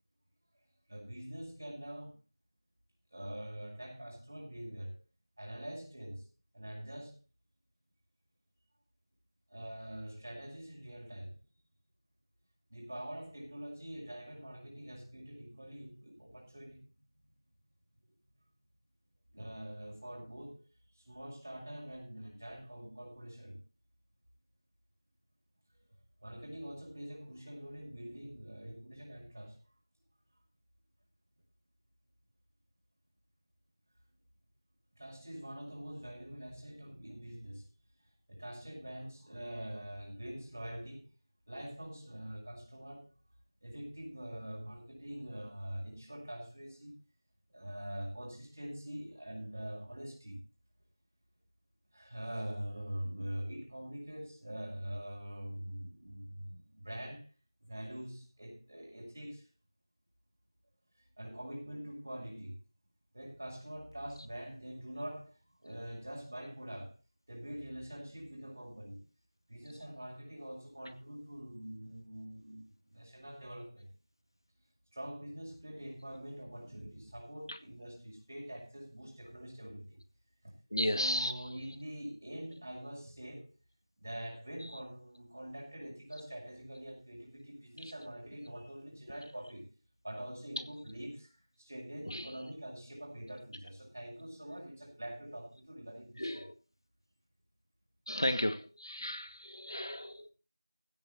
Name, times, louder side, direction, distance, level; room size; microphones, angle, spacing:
voice 1, 0.9-2.1 3.1-4.9 5.4-6.3 6.5-7.1 9.5-11.4 12.7-16.8 19.3-20.6 20.9-23.6 25.7-25.8 26.2-29.6 34.9-37.6 38.3-41.1 41.5-43.1 43.6-46.9 47.5-50.4 51.9-57.3 57.6-59.5 61.2-62.6 63.1-66.9 67.3-69.0 69.5-73.9 74.9-80.0 80.4-80.5 80.9-83.5 84.0-89.7 90.0-96.3 99.0-99.1 99.7-99.8, right 1 dB, 35° right, 6.5 m, -44 dB
voice 2, 80.7-81.3 87.8-87.9 90.6-90.7 92.1-92.3 96.2-96.5 98.1-100.3, left 1 dB, 75° left, 2.0 m, -34 dB
16.0 x 9.2 x 4.4 m
figure-of-eight pair, 180°, 2 cm